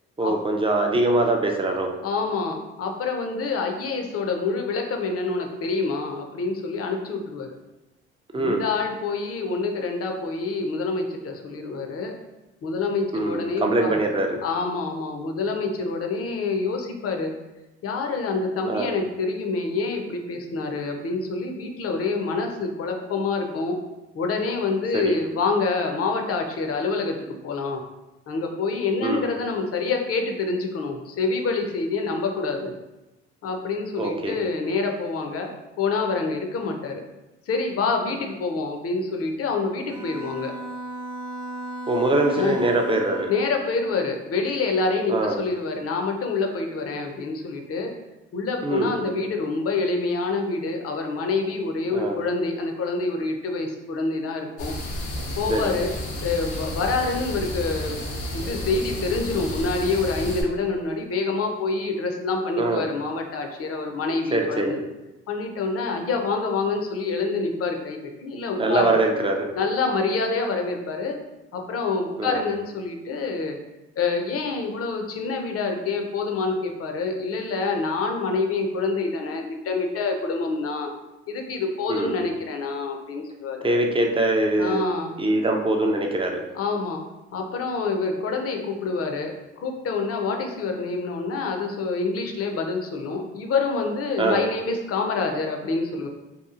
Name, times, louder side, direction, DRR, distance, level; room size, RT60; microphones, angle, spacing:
voice 1, 0.2-1.9 8.3-8.6 13.1-14.4 18.7-18.9 24.9-25.2 29.0-29.2 34.0-34.4 41.9-43.3 45.1-45.4 48.6-48.9 51.9-52.2 55.5-55.7 62.6-62.8 64.3-64.8 68.5-69.5 72.2-72.4 81.9-82.2 83.6-84.8 85.2-86.4 94.2-94.4, right 2 dB, 15° right, 2 dB, 0.4 m, -23 dB
voice 2, 2.0-7.5 8.3-12.1 12.6-14.0 14.4-17.3 17.8-23.8 24.1-27.8 28.3-32.7 33.4-35.5 35.8-37.0 37.5-40.5 42.3-42.6 43.3-47.9 48.3-54.7 55.4-55.9 56.2-64.8 65.3-68.9 69.5-71.2 71.5-73.6 74.0-80.9 81.3-83.7 84.6-85.2 86.5-87.0 87.3-96.1, left 4 dB, 45° left, 3 dB, 0.5 m, -27 dB
Bowed string instrument, 39.9-43.5, right 1 dB, 75° right, 0.5 m, -36 dB
sound 1, 54.6-60.4, equal, 85° left, 0.6 m, -32 dB
2.8 x 2.3 x 2.4 m, 1.0 s
hypercardioid pair, 60°, 33 cm